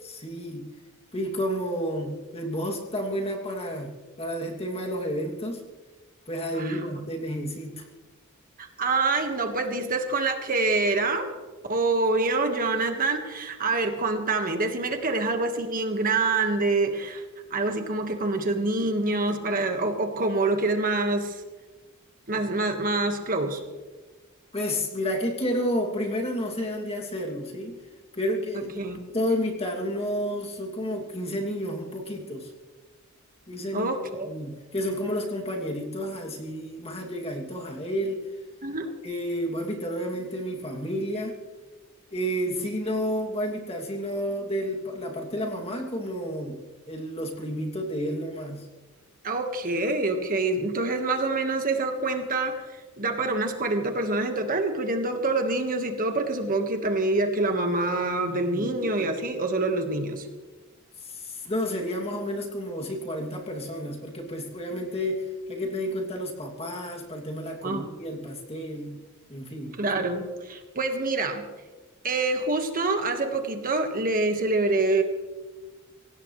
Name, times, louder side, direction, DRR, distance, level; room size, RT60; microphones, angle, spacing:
voice 1, 0.0-0.7 1.1-5.6 6.3-7.8 24.5-27.8 28.1-28.8 29.1-32.5 33.5-33.9 34.2-38.2 39.0-41.3 42.1-48.7 58.3-58.7 61.0-69.8, equal, 30° left, 0 dB, 2.7 m, -31 dB
voice 2, 8.6-11.3 11.7-17.2 17.5-21.4 22.3-23.6 28.5-29.0 33.7-34.3 38.6-38.9 49.2-60.3 67.6-67.9 69.8-71.4 72.0-75.0, right 3 dB, 40° right, 5 dB, 1.7 m, -26 dB
24.0 x 17.5 x 3.3 m, 1.3 s
head